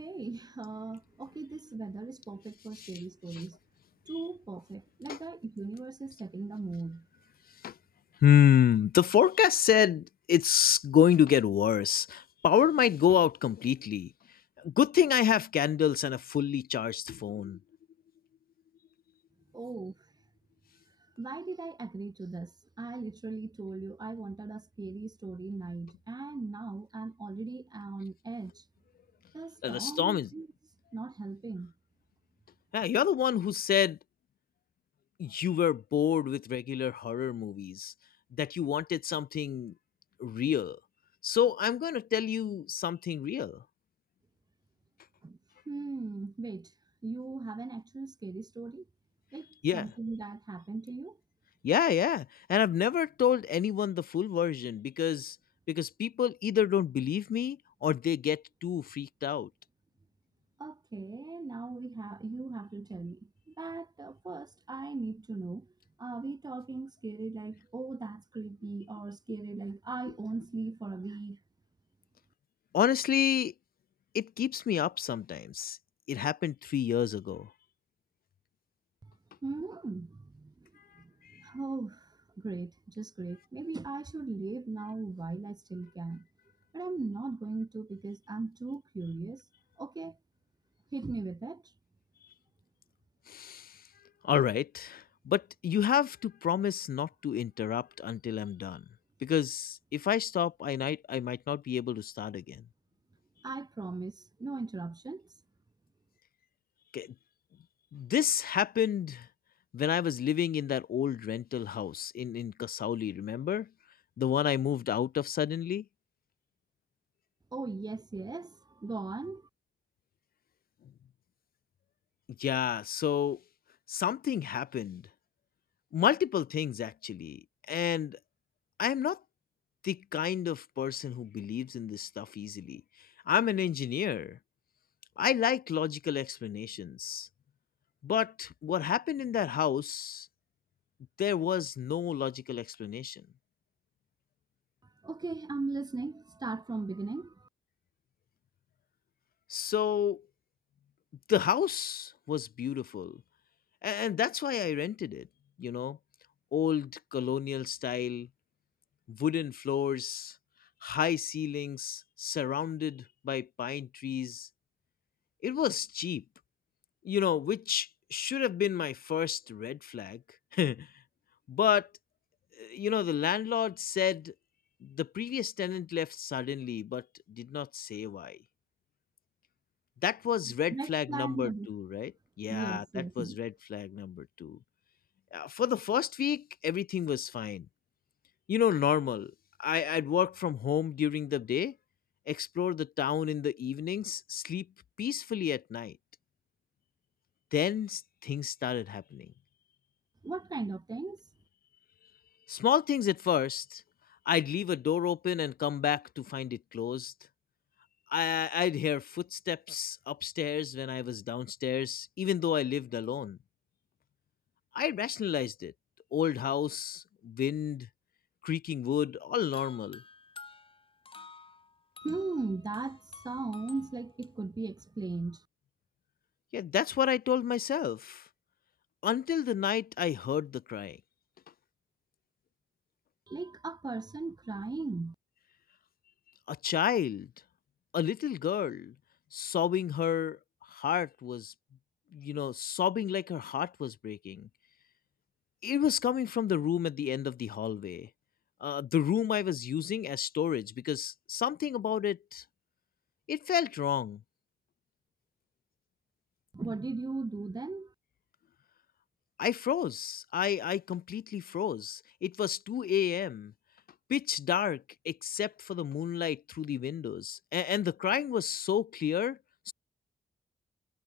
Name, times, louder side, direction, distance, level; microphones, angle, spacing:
voice 1, 0.0-3.6 4.1-7.1 19.5-20.0 21.2-22.5 22.8-28.6 29.3-30.5 30.9-31.7 45.2-45.4 45.7-46.7 47.0-48.8 49.3-49.5 49.7-51.2 60.6-63.2 63.5-65.7 66.0-71.4 79.4-80.7 81.0-86.3 86.7-89.4 89.8-90.2 90.9-91.6 103.4-105.3 117.5-119.4 145.0-147.5 180.7-181.7 182.5-183.4 200.2-201.2 222.0-225.4 233.3-235.1 256.5-257.9, right 3 dB, 25° right, 2.4 m, -38 dB
voice 2, 2.7-3.0 3.3-3.4 4.1-4.2 5.1-5.2 7.6-7.8 8.2-17.6 29.6-30.3 32.7-34.0 35.2-37.9 38.4-39.7 40.2-40.8 41.2-43.6 49.6-49.9 51.6-55.4 55.7-59.5 72.7-73.5 74.1-75.8 76.1-77.5 81.2-81.4 93.3-93.9 94.2-98.8 99.2-102.6 106.9-107.1 107.9-109.3 109.7-113.7 114.2-115.8 122.4-123.4 123.9-125.0 125.9-128.2 128.8-129.2 129.8-134.4 135.2-137.3 138.0-140.3 141.2-143.2 149.5-150.2 151.3-153.2 153.8-155.3 155.6-156.0 156.5-158.3 159.1-160.4 160.8-164.5 165.4-166.2 167.0-170.2 170.5-170.9 171.5-171.9 172.6-174.3 174.8-177.0 177.4-178.4 180.0-182.1 182.4-184.6 185.3-187.7 188.5-189.3 189.6-191.7 192.3-194.7 195.0-195.9 197.5-199.3 202.5-203.8 204.3-207.1 208.1-213.4 214.7-215.7 216.1-217.9 218.4-220.0 226.5-228.3 229.0-231.0 236.5-237.3 237.9-238.9 239.3-240.4 240.7-241.5 242.1-244.5 245.6-248.1 248.6-252.4 253.3-254.2 259.4-263.5 264.1-269.4 269.7-269.8, left 9 dB, 80° left, 0.7 m, -30 dB
sound 1, 219.5-224.3, left 4 dB, 35° left, 4.6 m, -51 dB
wide cardioid pair, 115°, 15 cm